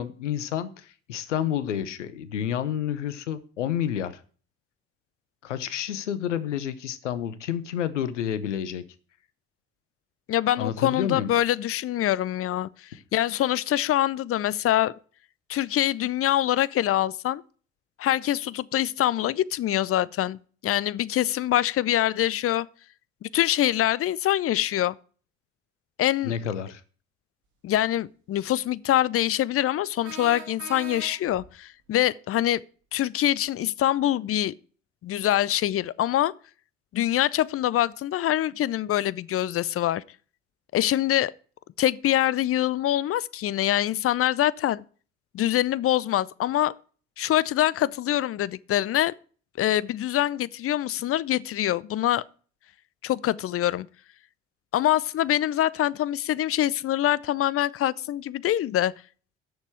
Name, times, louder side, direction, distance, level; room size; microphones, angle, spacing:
voice 1, 0.0-4.2 5.4-8.8 10.6-11.3 26.2-26.8, left 9 dB, 80° left, 0.8 m, -29 dB
voice 2, 10.3-14.9 15.5-17.4 18.0-22.7 23.2-25.0 26.0-26.3 27.6-32.6 32.9-34.5 35.0-36.3 36.9-40.0 40.7-41.3 41.8-44.8 45.3-46.7 47.2-49.1 49.6-52.2 53.0-53.9 54.7-58.9, left 13 dB, 40° left, 0.6 m, -24 dB
sound 1, 27.7-27.8 30.0-31.5, right 2 dB, 55° right, 2.2 m, -40 dB
9.5 x 6.7 x 7.6 m
figure-of-eight pair, 45°, 35 cm